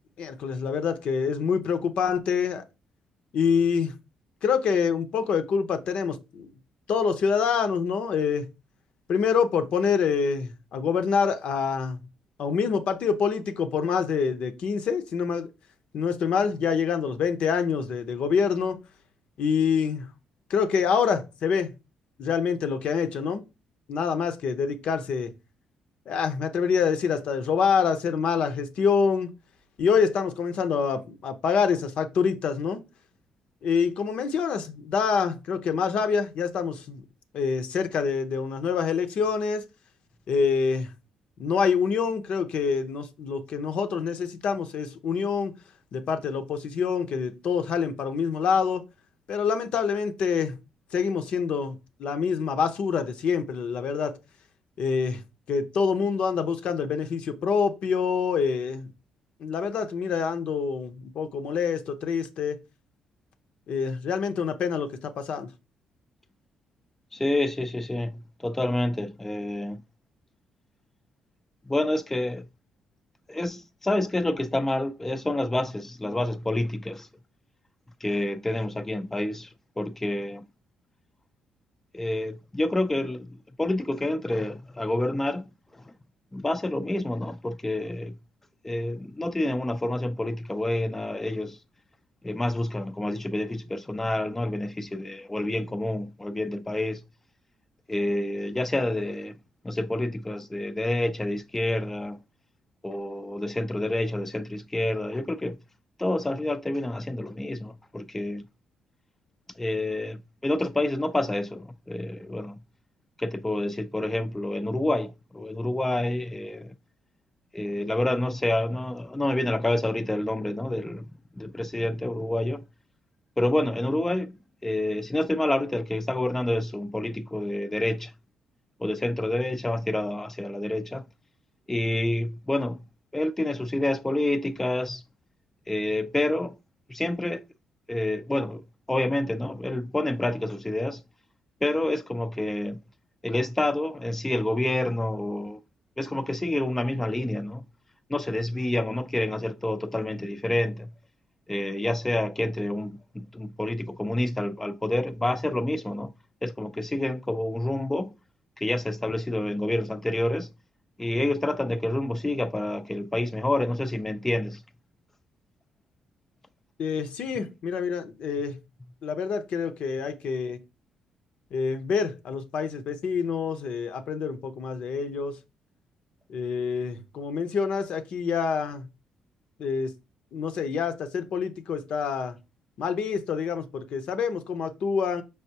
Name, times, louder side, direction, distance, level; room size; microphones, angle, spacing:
voice 1, 0.2-2.6 3.3-3.9 4.4-6.5 6.9-8.5 9.1-12.1 12.4-15.5 15.9-18.8 19.4-20.1 20.5-21.7 22.2-23.4 23.9-25.3 26.1-29.3 29.8-32.8 33.6-37.0 37.3-39.6 40.3-40.9 41.4-45.6 45.9-48.8 49.3-50.6 50.9-54.2 54.8-55.2 55.5-58.9 59.4-62.6 63.7-65.5 166.8-168.6 169.0-170.6 171.5-175.4 176.3-178.9 179.6-179.9 180.3-182.4 182.8-185.2, left 6 dB, 70° left, 0.6 m, -26 dB
voice 2, 67.1-69.8 71.7-72.5 73.3-77.1 78.0-79.5 79.8-80.4 81.9-85.8 86.3-88.2 88.6-91.6 92.2-97.0 97.9-99.3 99.6-102.2 102.8-105.6 106.0-108.4 109.6-112.6 113.2-116.8 117.5-121.1 121.4-122.6 123.4-128.1 128.8-131.0 131.7-132.8 133.1-135.0 135.7-136.6 136.9-137.4 137.9-141.0 141.6-142.8 143.2-145.6 146.0-147.6 148.1-150.9 151.5-156.1 156.4-158.1 158.6-160.5 161.0-164.6, left 1 dB, 15° left, 0.4 m, -28 dB
5.1 x 3.4 x 2.8 m
supercardioid pair, 70°, 2 cm